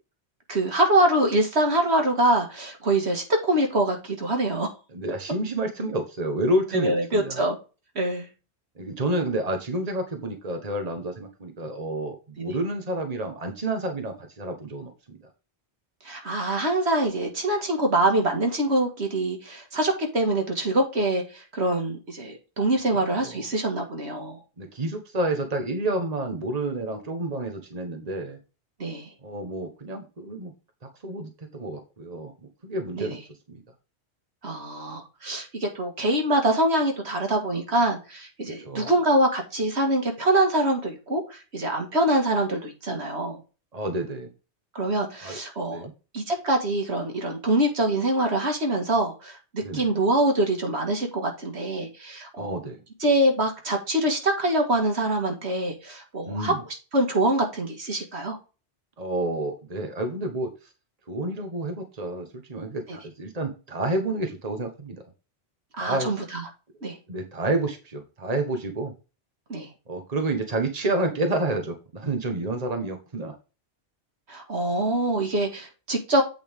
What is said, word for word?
그 하루하루 일상 하루하루가 거의 이제 시트콤일 것 같기도 하네요. 네. 심심할 틈이 없어요. 외로울 틈이 네네네. 없습니다. 그렇죠. 예. 예 저는 근데 아 지금 생각해 보니까 대화를 나누다 생각해 보니까 어 네네. 모르는 사람이랑 안 친한 사람이랑 같이 살아 본 적은 없습니다. 아 항상 이제 친한 친구 마음이 맞는 친구끼리 사셨기 때문에 또 즐겁게 그런 이제 독립 생활을 할 수 그렇죠. 있으셨나 보네요. 네 기숙사에서 딱 일 년만 모르는 애랑 좁은 방에서 지냈는데 네. 어 뭐 그냥 그 뭐 닭 소 보듯 했던 것 같고요. 뭐 크게 문제는 네네. 없었습니다. 아 이게 또 개인마다 성향이 또 다르다 보니까 이제 그쵸. 누군가와 같이 사는 게 편한 사람도 있고 이제 안 편한 사람들도 있잖아요. 아 네네. 그러면 아 어 네. 이제까지 그런 이런 독립적인 생활을 하시면서 느낀 네네. 노하우들이 좀 많으실 것 같은데 어 어 네. 이제 막 자취를 시작하려고 하는 사람한테 뭐 하고 음. 싶은 조언 같은 게 있으실까요? 어 네. 아 근데 뭐 조언이라고 해 봤자 솔직히 말해 그러니까 다 네네. 일단 다 해 보는 게 좋다고 생각합니다. 아 다 전부 다. 네. 네 다 해 보십시오. 다 해 보시고 네. 어 그리고 인제 자기 취향을 깨달아야죠. '나는 좀 이런 사람이었구나.' 어 이게 직접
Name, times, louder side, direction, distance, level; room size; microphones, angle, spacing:
voice 1, 0.5-4.7 6.7-7.6 8.0-8.3 12.4-12.6 16.0-24.4 28.8-29.1 33.0-33.2 34.4-43.4 44.7-45.9 46.1-52.5 53.0-56.5 56.9-58.4 62.9-63.0 65.8-66.5 66.8-67.0 69.5-69.7 74.3-76.2, right 1 dB, 75° right, 2.3 m, -24 dB
voice 2, 4.9-7.4 8.8-14.9 22.9-23.4 24.6-28.4 29.2-30.5 31.0-33.2 33.5-33.6 38.6-38.9 43.7-44.3 45.2-45.4 45.7-45.9 49.6-49.9 52.4-52.8 56.2-56.6 59.0-60.5 61.1-65.0 65.8-66.1 67.1-68.9 69.9-73.4, right 2 dB, 35° right, 1.4 m, -29 dB
8.4 x 5.6 x 3.6 m
omnidirectional pair, 1.1 m